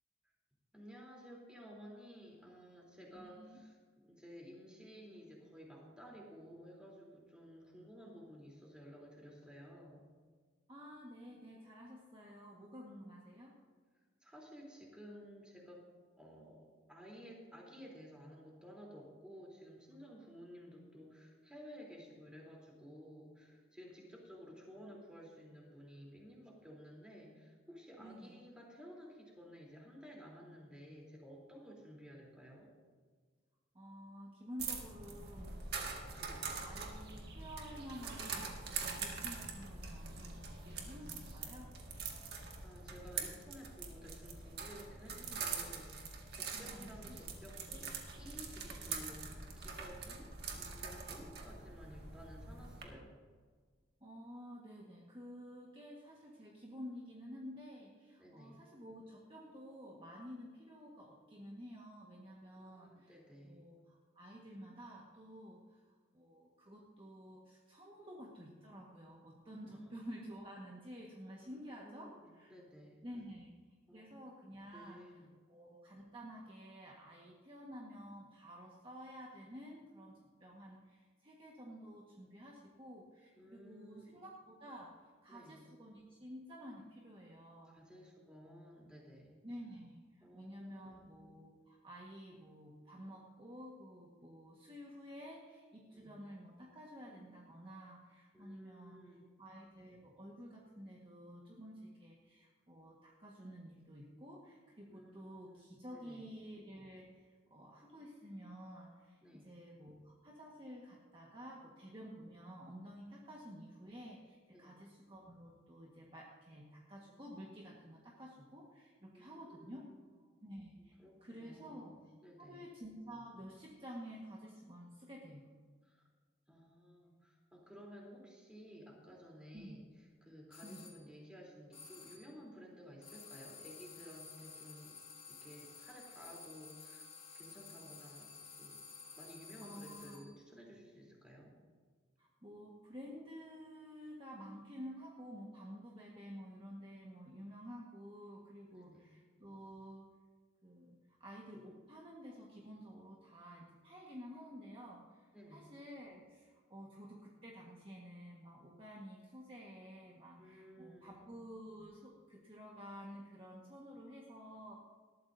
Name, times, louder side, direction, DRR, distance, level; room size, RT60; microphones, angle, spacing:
voice 1, 0.7-10.1 14.2-15.9 16.2-32.7 36.2-36.6 42.6-49.3 49.6-53.1 58.2-58.6 62.4-63.7 69.7-70.3 71.4-73.0 73.9-74.1 74.7-75.4 83.3-84.2 85.3-85.6 87.6-89.4 90.2-91.1 95.9-96.2 98.3-99.4 104.9-105.7 105.9-106.2 109.2-109.5 114.5-114.8 119.1-120.0 120.8-122.6 125.8-126.1 126.5-135.0 135.3-137.1 137.3-138.8 139.1-141.5 148.7-149.0 155.3-155.7 160.4-161.2, equal, 5° right, -3 dB, 3.4 m, -55 dB
voice 2, 3.1-3.6 10.7-13.6 28.0-28.3 33.7-41.7 46.5-47.2 54.0-63.2 63.4-72.5 73.0-73.5 73.9-75.2 75.5-84.9 85.2-87.8 89.4-119.9 120.4-120.9 121.2-121.9 122.4-125.5 129.5-129.7 130.6-130.9 139.0-139.1 139.6-140.2 142.2-150.1 150.6-164.7, equal, 25° right, -3 dB, 1.5 m, -51 dB
sound 1, 34.6-52.8, right 5 dB, 55° right, 1.9 m, -44 dB
sound 2, 130.5-131.0 131.7-132.4 133.0-140.4, left 5 dB, 35° left, 1.8 m, -53 dB
19.5 x 13.5 x 2.7 m, 1.5 s
head